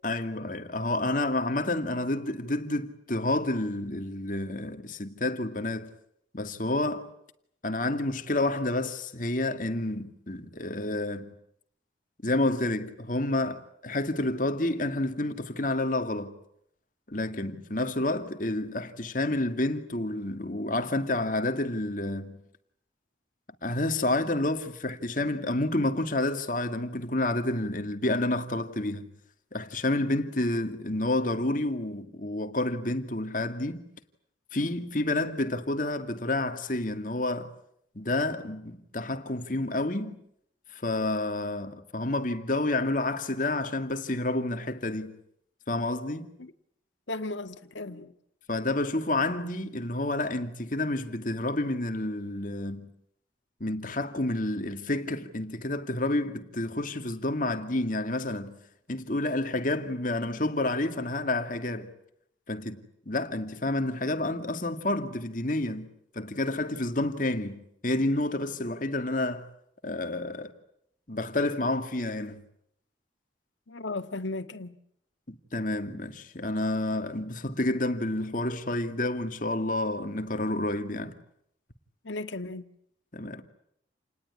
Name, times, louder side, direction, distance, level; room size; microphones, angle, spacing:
voice 1, 0.0-5.9 6.3-7.1 7.6-11.3 12.2-16.4 17.1-22.4 23.6-29.1 29.5-33.8 34.5-37.5 38.0-40.2 40.7-45.1 45.7-46.3 48.5-52.9 53.6-58.6 58.9-61.9 62.5-69.4 69.8-70.5 71.1-72.4 75.3-81.1 83.1-83.4, left 2 dB, 45° left, 2.2 m, -29 dB
voice 2, 47.1-48.1 73.7-74.8 82.0-82.7, left 2 dB, 85° left, 1.8 m, -35 dB
29.0 x 19.5 x 9.8 m
head